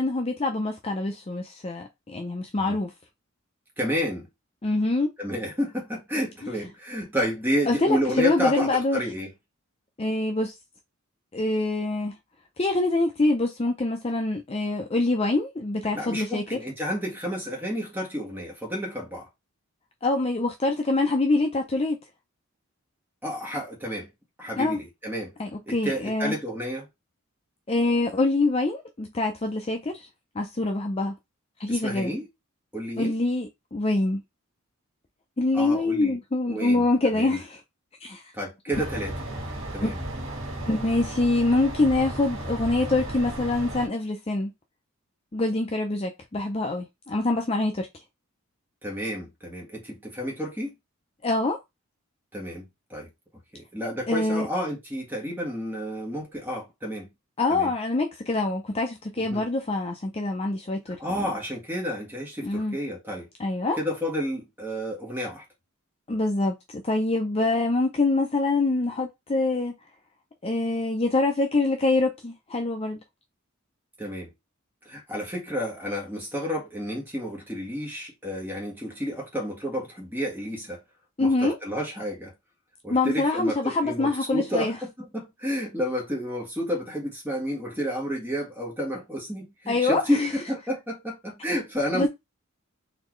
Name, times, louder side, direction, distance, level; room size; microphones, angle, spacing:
voice 1, 0.0-2.9 4.6-5.1 6.4-6.5 7.7-9.0 10.0-10.5 11.3-12.2 12.6-16.6 20.0-22.0 24.6-24.8 25.4-26.4 27.7-30.1 30.4-31.2 31.6-32.1 33.0-34.2 35.4-37.6 38.0-38.2 39.8-39.9 40.7-44.5 45.3-47.9 51.2-51.6 54.1-54.5 57.4-61.0 62.4-62.8 63.4-63.8 66.1-69.7 70.4-73.0 81.2-81.6 82.9-84.8 89.7-90.3 91.9-92.1, left 2 dB, 25° left, 0.5 m, -25 dB
voice 2, 3.8-4.3 5.2-9.3 15.9-19.3 23.2-24.1 24.4-25.3 25.7-26.9 31.7-32.3 32.7-33.1 35.5-36.2 36.5-37.4 38.3-39.1 39.7-40.0 48.8-50.7 52.3-53.1 53.5-57.1 57.5-57.7 59.2-59.4 60.9-63.3 63.8-65.4 74.0-74.3 74.8-80.8 81.2-82.3 82.8-92.1, equal, 10° right, 1.5 m, -30 dB
sound 1, 38.7-43.9, right 1 dB, 60° right, 2.1 m, -34 dB
4.0 x 3.1 x 3.1 m
head